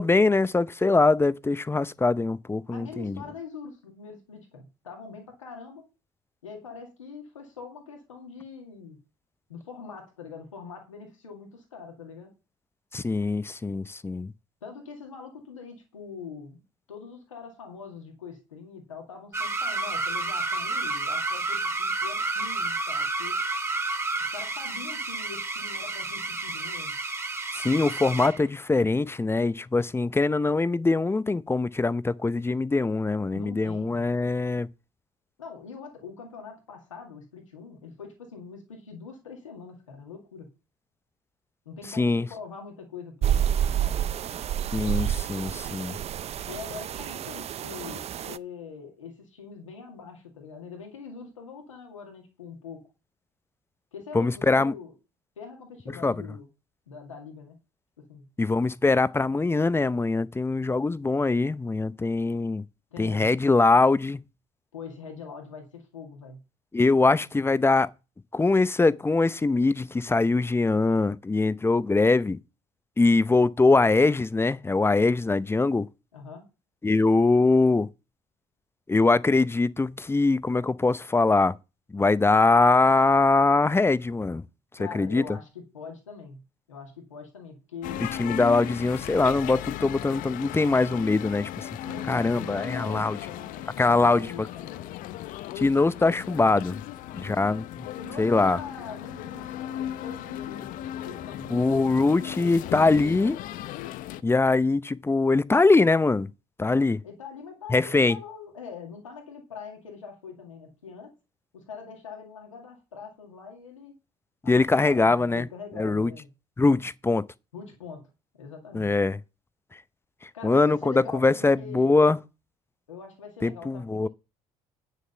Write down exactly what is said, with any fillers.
bem, né? Só que, sei lá, deve ter churrascado aí um pouco, não Aí é a entendi. história da Isurus, do primeiro split, cara. Estavam bem pra caramba, e aí parece que foi só uma questão de... do formato, tá ligado? O formato beneficiou muitos caras, tá ligado? Sim, sim, sim. Tanto que esses malucos tudo aí, tipo, todos os caras famosos de co-stream e tal, estavam sempre falando, não, essa legislação aí, acho que vai ser tipo assim e tal, porque os caras sabiam que esse time era pra ser esse time mesmo. Sim, o formato é diferente, né? E tipo assim, querendo ou não, M D um não tem como tirar muita coisa de M D um, né, mano? Não tem, M D um cara. é. Não, e o, outro- o campeonato passado, o Split um ele foi tipo assim, um split de duas, três semanas, cara, loucura. Não tem como você Sim, provar muita coisa, porque é muito rápido. sim, sim, sim. E é, é foda, mano. Tipo, é, esses times bem abaixo, tá ligado? Ainda bem que eles Isurus tá voltando agora, né? Tipo, um pouco. Porque você é Vamos louco, esperar. isso ferra a Pode falar, competitividade pode falar. do, da, da liga, né? Tipo assim, E vamos esperar pra amanhã, né? Amanhã tem uns jogos bons aí. Amanhã tem. Tem tem. Red Loud. Pô, esse Red Loud vai ser fogo, velho. Eu acho que vai dar. Com essa, com esse mid que saiu o Jean e entrou o Greve e voltou a Aegis, né? É o Aegis na jungle. Aham. Eu. Eu acredito que. Como é que eu posso falar? Vai dar Red, mano. Você Cara, eu acredita? acho que pode também. Eu acho que pode também, porque. O time da Loudzinho, sei lá, não boto, tô botando, não tem mais o medo, né? Tipo assim, Uhum. caramba, é a Loud. Aquela Loud, tipo, Tinoz tá chumbado. Já, Mas sei ele lá. tá. Mas ele tem dois filhos, né? Ele tá O Root tá ali, e aí, tipo, ele tá ali, né, mano? Tá ali. Ele tá ali, mas parece que não tá Refém. no. É, não tá naquele prime que ele já foi também, né? Porque antes os caras deixavam ele largar das traças lá e ele E ele arrasava, carregava, ele né? É carregava, Root. velho. Root, ponto. Root ponto. Exatamente. É. Cara, mas vai Mano, ser quando a legal, velho, conversa é porque boa, eu acho que vai ser legal, tempo cara, voa. porque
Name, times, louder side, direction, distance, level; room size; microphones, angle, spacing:
voice 1, 0.0-3.2 12.9-14.3 27.5-34.7 42.0-42.3 44.7-46.0 54.1-54.7 56.0-56.1 58.4-62.6 63.0-64.2 66.7-67.9 68.3-72.4 73.0-75.9 76.8-77.9 78.9-81.5 81.9-84.4 84.9-85.2 88.2-91.7 92.1-93.2 93.8-94.3 95.6-96.8 97.1-97.9 98.2-98.6 101.5-103.4 104.2-106.3 106.6-107.0 107.7-108.2 114.4-115.5 115.8-116.1 116.6-117.2 118.7-119.2 120.4-122.2 123.4-124.1, left 3 dB, 15° left, 0.6 m, -22 dB
voice 2, 2.7-5.9 6.4-9.0 9.5-12.3 14.6-16.6 16.9-23.4 24.2-26.9 33.3-34.0 35.4-40.5 41.7-44.0 46.5-52.8 53.9-54.9 55.4-56.5 56.9-57.6 58.0-58.2 62.9-63.3 64.7-66.4 76.1-76.5 84.8-86.4 86.7-88.0 91.8-94.9 98.0-101.5 107.0-111.1 111.5-114.0 114.4-116.3 117.5-118.0 118.3-118.9 120.3-122.0 122.9-124.1, left 5 dB, 90° left, 2.2 m, -43 dB
sound 1, 19.3-28.4, right 3 dB, 15° right, 2.3 m, -30 dB
sound 2, 43.2-48.4, right 10 dB, 40° right, 0.6 m, -29 dB
sound 3, 87.8-104.2, left 12 dB, 60° left, 0.6 m, -37 dB
9.3 x 6.8 x 5.5 m
hypercardioid pair, 55°, 16 cm